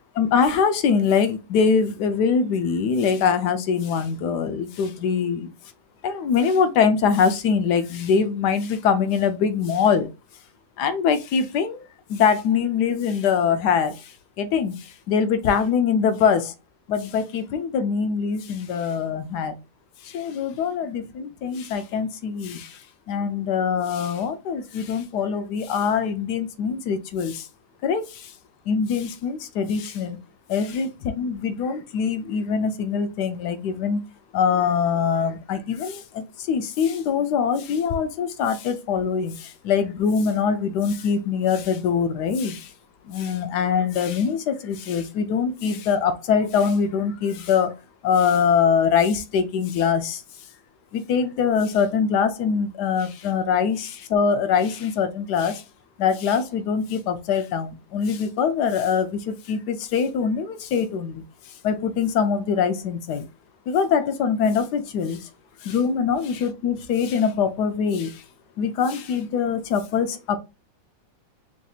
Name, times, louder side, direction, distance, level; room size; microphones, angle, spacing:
voice 1, 0.2-5.5 6.0-10.1 10.8-16.5 16.9-19.6 20.0-27.5 27.8-28.3 28.7-30.2 30.5-34.0 34.3-42.7 43.0-47.8 48.0-50.2 50.9-55.6 56.0-63.3 63.7-65.3 65.6-68.2 68.6-70.4, left 6 dB, 80° left, 1.2 m, -23 dB
6.1 x 2.7 x 2.3 m
omnidirectional pair, 1.8 m